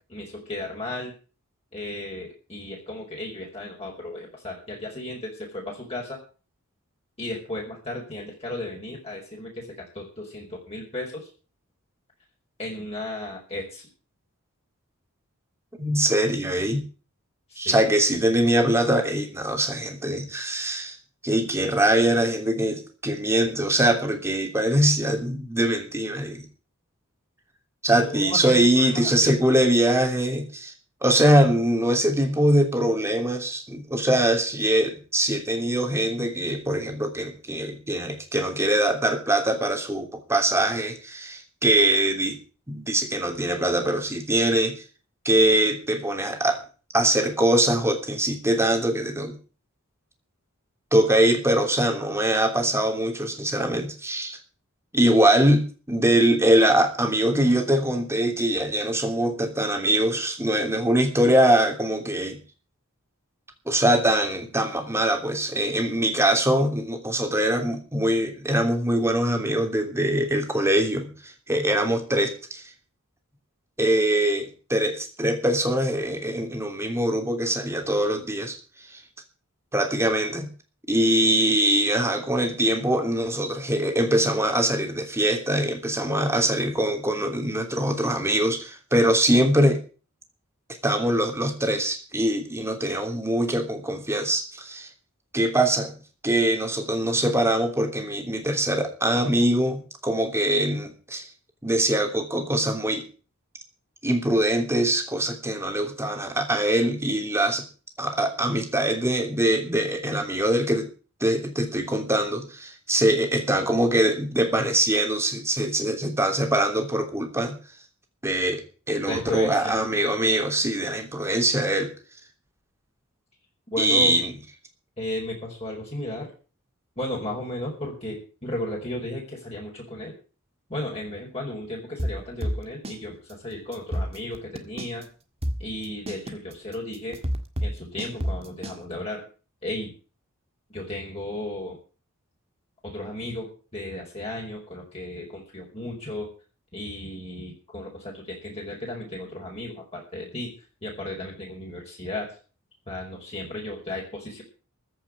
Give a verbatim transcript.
me hizo quedar mal. Eh, y es como que, hey, yo ya estaba enojado, pero voy a pasar. Y al día siguiente se fue para su casa y después, más tarde, tenía el descaro de venir a decirme que se gastó doscientos mil pesos en una Etsy. En serio, ey. O sea, Sí, que si te tenía plata, ey, no, o sea, gente, que qué rabia la gente que, que miente, o sea, porque cuál es la necesidad de mentir, marico. O sea, te ¿cómo vas hizo a mentir por ahí, te una hizo ese gaseosa? culo de viaje. O sea, no ese tipo de problemas. O sea, si he, sí he tenido gente que, por ejemplo, que, que, que, que no quiere da- dar plata para su pasaje, que di- dice que no tiene plata, pero sí tiene, que te pone a, a hacer cosas o te insiste tanto que te to- toca ir, pero, o sea, no me ha pasado mucho, sinceramente. Igual del el a- amigo que yo te conté, que ya, ya no somos ta- tan amigos, no es, no es una historia como que, o sea, tan, tan ma- mala, pues. En, en mi caso, nosotros éramos muy, éramos muy buenos amigos desde el colegio. Eh, éramos tres, eh, tres, tres personas eh, en, en un mismo grupo que salía todos los días, prácticamente. Y ajá, con el tiempo nosotros eh, empezamos a salir de fiesta y empezamos a a salir con, con nuestros otros amigos, pero siempre estábamos los, los tres y, y nos teníamos mucha con- confianza. ¿Qué pasa? Que nosotros nos separamos porque mi, mi tercer amigo como que decía co- co- cosas muy imprudentes, cosas que no le gustaban a, a él y las a- a- amistades de, de- de el amigo del que te, te estoy contando se están como que desvaneciendo, se, se, se- se están separando por culpa de el La otro a- imprudencia. amigo mío, sí, de la imprudencia de él. Bueno, Y eh, me pasó algo similar. Bueno, más o menos porque recordé que yo dije que salía mucho con él. Bueno, en vez en cuando hubo un tiempo que salía bastante yo con él y yo empecé a salir con otros amigos que tenía. Y de hecho yo se lo dije en su tiempo cuando nos dejamos de hablar. Hey, yo tengo otros amigos de hace años con los que confío mucho y con, o sea, tú tienes que entender que también tengo otros amigos aparte de ti y aparte también tengo universidad. O sea, no siempre yo estoy a disposición.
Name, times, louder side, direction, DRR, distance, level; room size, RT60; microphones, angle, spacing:
voice 1, 0.1-1.1 1.7-6.2 7.2-11.3 12.6-13.9 17.5-17.8 27.9-29.3 119.1-119.7 123.7-124.2 125.0-126.3 127.0-130.1 130.7-135.0 135.6-137.2 137.6-139.2 139.6-139.9 140.7-141.8 142.8-146.3 146.7-150.5 150.8-152.4 152.9-154.4, left 1 dB, 30° left, -2 dB, 5.2 m, -34 dB
voice 2, 15.8-16.8 17.6-21.0 21.2-26.4 27.8-30.7 31.0-42.4 42.7-44.8 45.2-46.6 46.9-49.4 50.9-54.4 54.9-62.4 63.7-72.6 73.8-78.6 79.7-80.5 80.9-89.8 90.8-94.9 95.3-95.9 96.2-101.3 101.6-103.0 104.0-107.6 108.0-110.9 111.2-117.6 118.2-121.9 123.8-124.3, right 1 dB, 10° right, 5 dB, 3.1 m, -23 dB
sound 1, 132.0-133.0 133.3-133.4 133.7-135.0 135.4-138.8, equal, 30° right, 1.7 m, -29 dB
15.0 x 7.0 x 8.9 m, 0.36 s
head